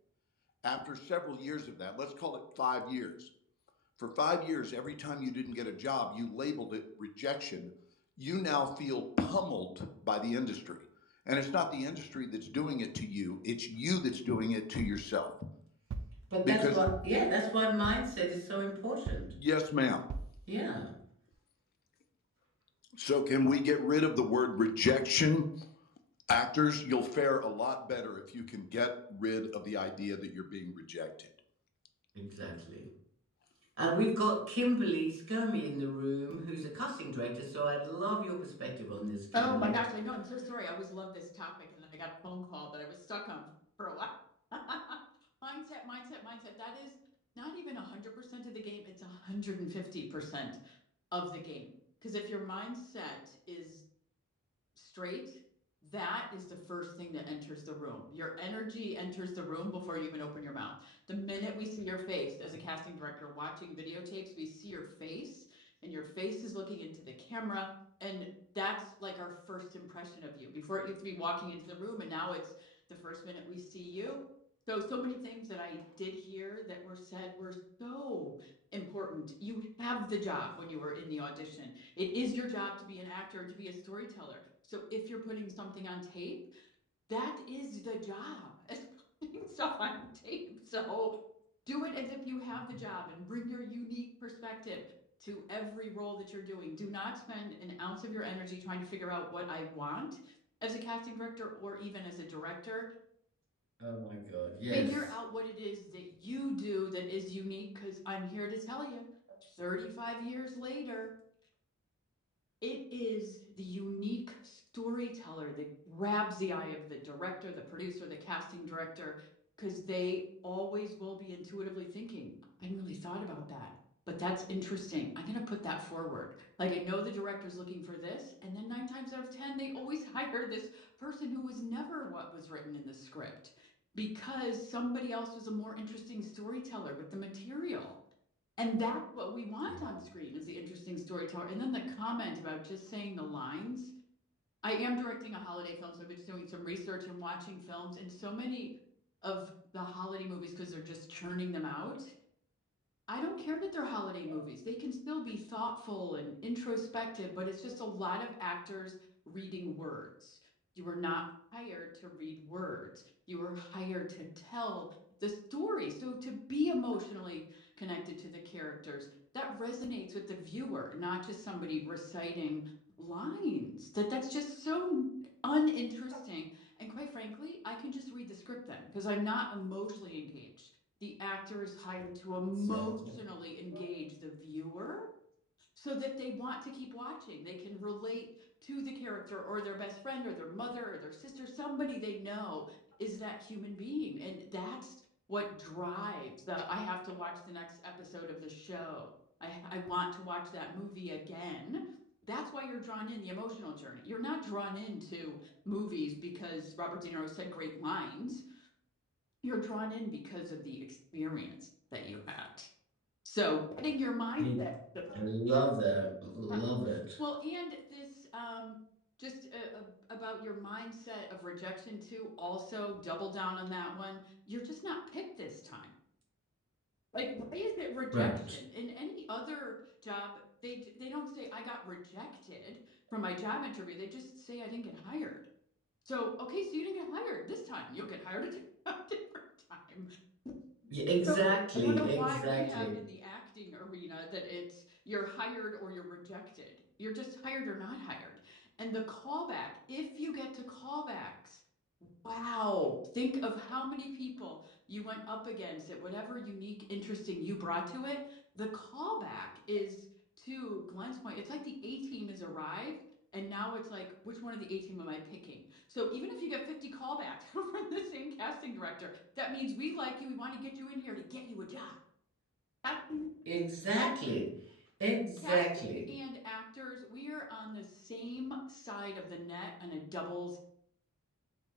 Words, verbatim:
After several years of that, let's call it five years. For five years, every time you didn't get a job, you labeled it rejection. You now feel pummeled by the industry. And it's not the industry that's doing it to you, it's you that's doing it to yourself. But that's because, what, yeah, that's why mindset is so important. Yes, ma'am. Yeah. So can we get rid of the word rejection? Actors, you'll fare a lot better if you can get rid of the idea that you're being rejected. Exactly. And we've got Kimberly Skirmy in the room, who's a casting director, so I'd love your perspective on this. Kimberly. Oh my gosh, I know, I'm so sorry. I always love this topic, and then I got a phone call that I was stuck on for a while. Mindset, mindset, mindset. That is not even one hundred percent of the game, it's one hundred fifty percent of the game. Because if your mindset is straight, that is the first thing that enters the room. Your energy enters the room before you even open your mouth. The minute we see your face, as a casting director watching videotapes, we see your face, and your face is looking into the camera, and that's like our first impression of you. Before it used to be walking into the room, and now it's the first minute we see you. So, so many things that I did hear that were said were so important. You have the job when you were in the audition. It is your job to be an actor, to be a storyteller. So if you're putting something on tape, that is the job, is putting stuff on tape. So do it as if you have the job and bring your unique perspective to every role that you're doing. Do not spend an ounce of your energy trying to figure out what I want as a casting director or even as a director. Oh my God, yes. Figure out what it is that you do that is unique, because I'm here to tell you, thirty-five years later, it is the unique storyteller that grabs the eye of the director, the producer, the casting director, because they always will be intuitively thinking, I hadn't really thought about that, but that's interesting. I'm gonna put that forward. Like, I know the director's looking for this, and then nine times out of ten, they always hire this person who was never what was written in the script, because somebody else was a more interesting storyteller with the material. And that's what we want on screen, is the interesting storyteller. And then the comment about just saying the lines. I am directing a holiday film, so I've been doing some research and watching films, and so many of the holiday movies, because they're just churning them out, I don't care that they're holiday movies. They can still be thoughtful and introspective, but it's just a lot of actors reading words. You were not hired to read words. You were hired to tell the story. So to be emotionally connected to the characters, that resonates with the viewer, not just somebody reciting lines. That that's just so uninteresting. And quite frankly, I can just read the script then, because I'm not emotionally engaged. The actor is hired to emotionally engage the viewer, so that they want to keep watching. They can relate to the character or their best friend or their mother or their sister. Somebody they know is that human being. And that's what drives the, I have to watch the next episode of the show. I, I want to watch that movie again. That's why you're drawn in, the emotional journey. You're not drawn into movies because Robert De Niro said great lines. You're drawn in because of the experience that you had. So, getting your mindset. I love that. Love it. Well, and this, um, just uh, about your mindset of rejection too, also double down on that one. You're just not picked this time. Like, why is it rejection? Right. In any other job, they they don't say, I got rejected from my job interview. They just say, I didn't get hired. So, okay, so you didn't get hired this time. You'll get hired a different time. Yeah, exactly. So I don't know why exactly. we have in the acting arena that it's you're hired or you're rejected. You're just hired or not hired. And the callback, if you get to callbacks, wow, think of how many people you went up against at whatever unique, interesting you brought to it. The callback is, to Glenn's point, it's like the A-team has arrived. And now it's like, which one of the A-team am I picking? So even if you get fifty callbacks from the same casting director, that means we like you, we want to get you in here to get you a job. Exactly. Exactly. Casting and actors, we are on the same side of the net on a doubles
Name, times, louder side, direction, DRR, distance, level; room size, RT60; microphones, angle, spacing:
voice 1, 0.6-3.3 4.0-7.7 8.2-10.8 11.3-15.3 16.4-16.8 19.4-20.1 23.0-25.7 26.3-31.3, left 5 dB, 45° left, 8 dB, 0.3 m, -33 dB
sound 1, 14.8-15.1 15.9-16.2 16.9-17.3 17.8-18.2 19.1-19.4 20.1-20.4 21.0-21.1 21.3-21.4, right 4 dB, 85° right, 0.3 m, -39 dB
voice 2, 16.3-19.3 20.5-20.9 32.1-32.9 33.8-39.3 39.6-39.7 103.8-104.8 139.8-139.9 182.7-182.9 183.7-183.8 214.4-214.6 215.1-217.2 228.1-228.6 240.9-242.9 273.5-274.4 275.0-276.1, right 1 dB, 65° right, -1 dB, 1.4 m, -33 dB
voice 3, 39.3-43.5 43.8-44.1 44.7-45.0 45.4-46.9 47.4-50.8 51.1-51.7 52.0-53.8 54.8-55.4 55.8-67.7 68.0-68.3 68.5-74.2 74.7-84.4 84.7-86.7 87.1-88.8 89.3-91.2 91.7-94.8 95.2-100.3 100.6-102.8 104.7-109.0 109.4-111.1 112.6-119.3 119.6-122.3 122.6-123.7 124.1-133.3 133.6-137.9 138.6-143.9 144.6-148.7 149.2-152.1 153.1-158.9 159.3-160.4 160.8-161.2 161.5-162.9 163.3-164.9 165.2-169.1 169.3-172.6 173.0-175.1 175.4-180.7 181.0-185.1 185.8-188.2 188.6-194.9 195.3-199.1 199.4-201.8 202.3-205.4 205.7-208.7 209.4-211.6 211.9-212.7 213.2-215.0 215.5-215.6 216.5-216.6 216.9-218.8 219.2-225.9 227.1-229.7 230.0-235.4 236.1-238.6 238.8-239.2 239.9-240.2 241.3-241.4 241.7-251.6 252.0-260.1 260.4-263.0 263.3-269.1 269.4-272.0 272.8-273.3 274.0-274.1 275.4-280.6, left 2 dB, 20° left, 0 dB, 0.7 m, -40 dB
3.7 x 2.8 x 3.7 m, 0.64 s
head